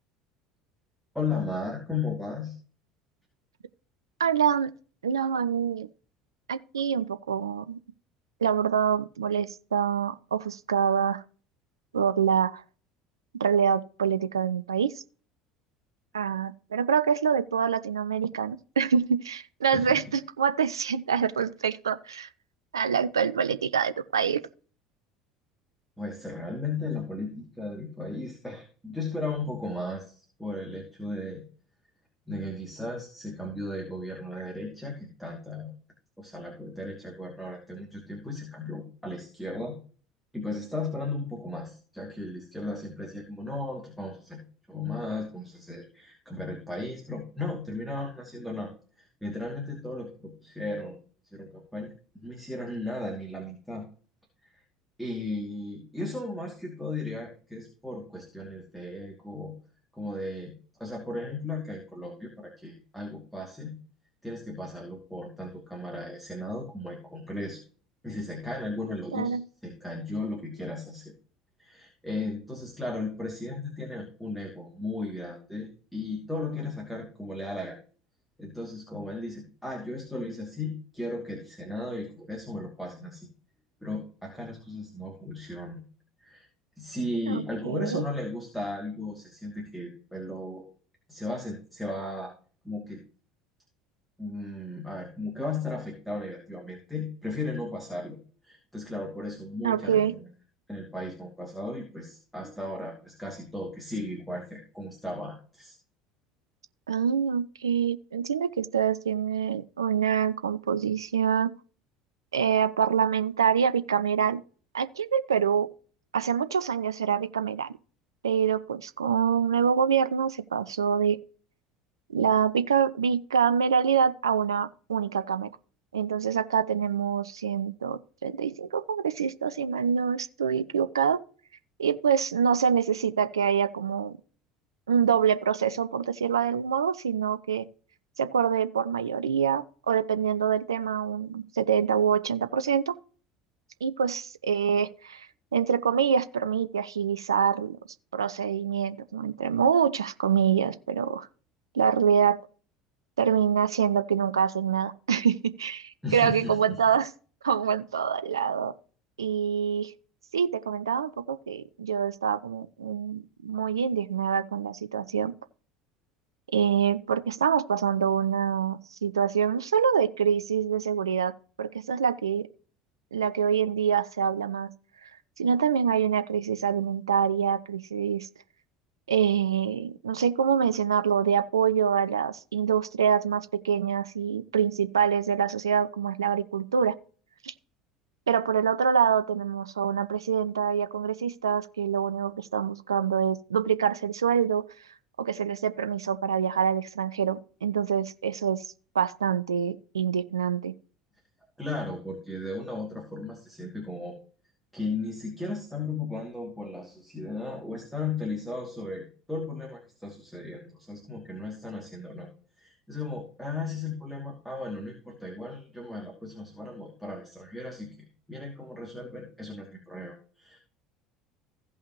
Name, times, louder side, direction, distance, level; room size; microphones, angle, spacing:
voice 1, 1.1-2.6 19.7-20.0 26.0-31.4 32.3-35.7 36.2-39.8 40.3-44.4 44.7-48.7 49.0-51.0 51.3-53.8 54.4-54.6 55.0-59.5 59.9-60.5 60.8-63.7 64.2-67.6 68.0-71.1 71.6-77.8 78.4-83.3 83.8-85.8 86.2-86.5 86.8-90.6 91.1-92.3 92.6-93.0 94.2-98.2 98.4-100.2 100.7-105.8 156.0-156.8 201.6-204.2 204.7-212.3 212.6-220.6, left 2 dB, ahead, 2.6 m, -36 dB
voice 2, 4.2-4.7 5.0-5.9 6.5-7.8 8.4-11.2 11.9-12.6 13.4-14.9 16.1-22.3 22.7-24.4 69.1-69.4 87.3-88.0 99.6-100.1 106.9-111.5 112.3-114.4 114.7-115.7 116.1-117.8 118.2-121.2 122.1-125.5 125.9-131.2 131.8-134.2 134.9-137.7 138.2-142.9 143.8-145.3 145.5-147.8 148.1-151.3 151.7-152.4 153.2-157.1 157.4-158.7 159.2-159.9 160.3-165.3 166.5-171.3 171.6-172.5 173.1-174.7 175.0-175.1 175.4-178.3 179.1-187.0 187.4-187.5 188.3-194.6 195.2-198.7 198.9-200.7, right 7 dB, 85° right, 0.4 m, -25 dB
16.0 x 5.5 x 3.1 m
figure-of-eight pair, 65°, 2 cm